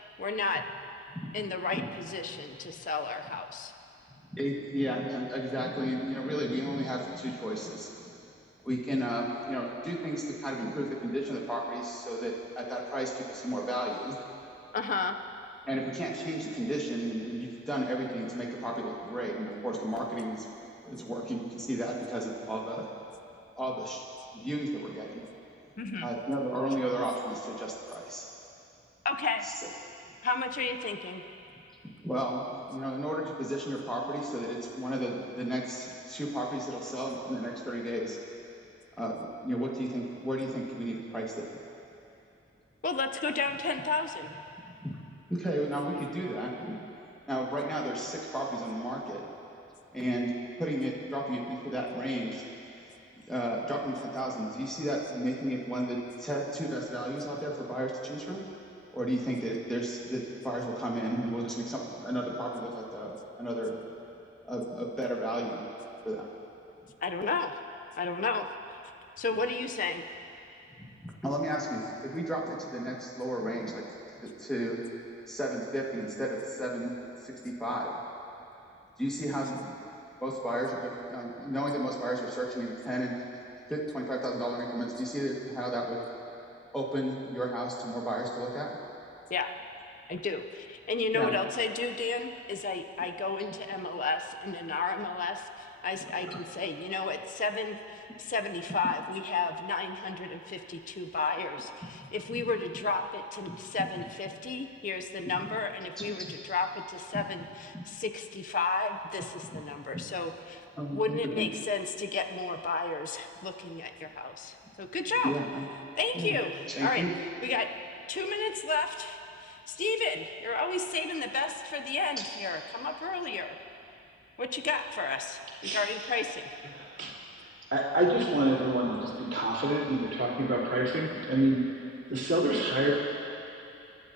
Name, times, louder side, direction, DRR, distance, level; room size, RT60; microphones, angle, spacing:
voice 1, 0.2-0.6 1.3-3.7 14.7-15.2 25.8-26.1 29.0-29.5 30.2-31.2 42.8-44.3 67.0-67.5 68.0-68.5 69.2-70.0 89.3-89.5 90.1-110.6 110.9-115.3 116.0-117.0 117.4-117.7 118.1-123.5 124.4-126.5, left 4 dB, 45° left, 7 dB, 0.6 m, -32 dB
voice 2, 4.3-8.1 8.6-14.2 15.6-20.5 20.8-22.8 23.6-24.0 24.3-25.2 26.0-28.3 29.4-29.5 31.8-38.2 39.0-41.4 44.8-45.0 45.3-46.8 47.3-49.2 49.9-52.5 53.3-58.5 58.9-63.8 64.4-65.6 66.0-66.3 71.0-73.9 74.2-74.8 75.3-76.9 77.2-77.9 79.0-79.7 80.2-83.2 83.7-86.0 86.7-88.8 91.1-91.3 96.2-96.4 102.0-102.4 103.5-103.6 105.4-105.5 106.0-106.1 107.1-107.2 107.7-107.8 109.9-110.0 110.8-111.5 115.2-115.6 116.1-116.4 116.8-117.1, right 1 dB, 5° left, -4 dB, 1.7 m, -33 dB
voice 3, 126.7-127.1 127.7-131.6 132.1-132.9, right 1 dB, 85° right, -7 dB, 3.1 m, -27 dB
28.5 x 12.0 x 2.8 m, 2.8 s
head